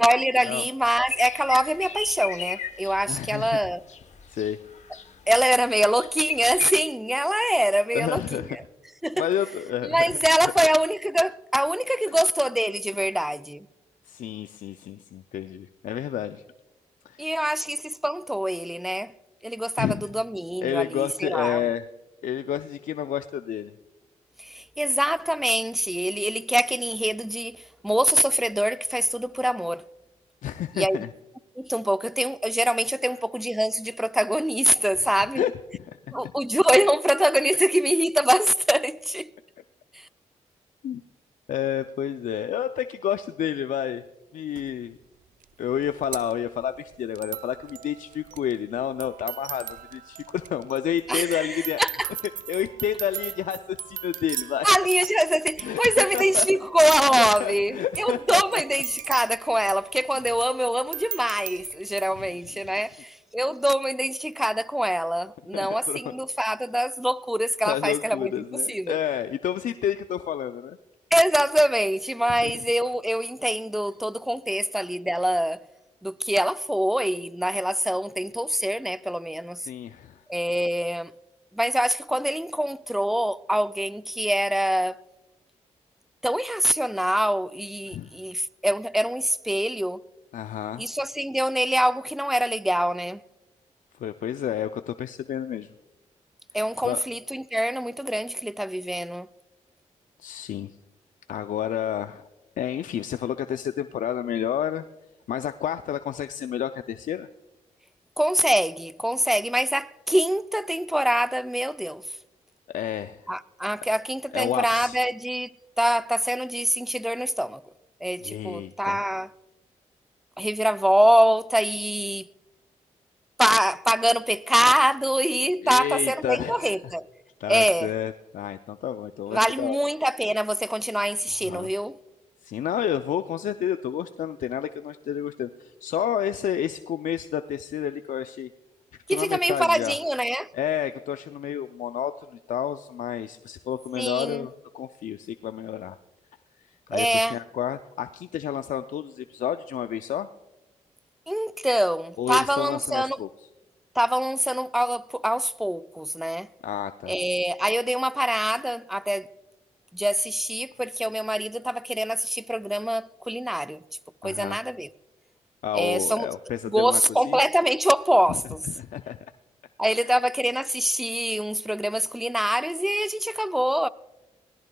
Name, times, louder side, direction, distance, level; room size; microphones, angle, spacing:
voice 1, 0.0-3.8 5.3-8.6 9.0-9.3 9.8-13.7 17.2-19.1 19.4-21.6 24.4-29.9 30.8-31.0 31.6-35.5 36.1-39.3 39.9-40.1 51.1-52.1 54.6-69.0 71.1-75.6 76.0-79.6 80.3-81.1 81.5-85.0 86.2-90.0 90.8-93.2 96.5-99.3 108.2-112.0 113.3-115.5 115.8-117.6 118.0-119.3 120.4-122.3 123.4-127.1 127.5-127.9 129.3-132.0 139.1-140.5 144.0-144.5 146.9-147.4 151.3-153.2 154.0-156.5 157.1-159.3 159.9-163.8 164.2-164.9 165.7-166.3 166.7-168.6 169.8-173.9, equal, ahead, 0.5 m, -24 dB
sound 1, 0.8-3.5 3.9-5.1 5.4-6.7, left 6 dB, 60° left, 1.0 m, -34 dB
voice 2, 3.1-3.7 4.3-4.6 7.9-8.6 9.2-10.2 14.1-16.4 17.1-17.4 19.8-20.1 20.6-21.8 22.2-23.7 30.4-31.1 35.0-35.1 35.3-35.5 35.8-35.9 36.2-36.3 40.8-41.0 41.5-44.0 44.3-45.0 45.6-51.8 52.5-54.7 55.6-56.5 57.1-58.6 65.5-66.1 67.7-70.8 72.3-72.6 74.5-74.6 79.7-80.2 87.9-88.1 90.3-90.8 94.0-95.7 96.8-97.0 100.2-100.7 101.3-102.2 102.6-104.9 105.3-107.3 112.7-113.2 114.3-115.0 118.2-119.1 125.6-126.9 127.4-129.8 131.4-131.7 132.4-138.5 139.1-140.0 140.5-146.0 146.9-150.3 152.2-153.3 156.6-157.1 164.2-164.6 165.6-167.4 168.3-168.4 168.8-169.2 170.0-170.1, left 10 dB, 75° left, 0.4 m, -30 dB
sound 2, 44.6-44.7 45.4-45.5 45.7-62.1, right 10 dB, 85° right, 0.6 m, -38 dB
24.0 x 17.5 x 2.3 m
cardioid pair, 55°, 13 cm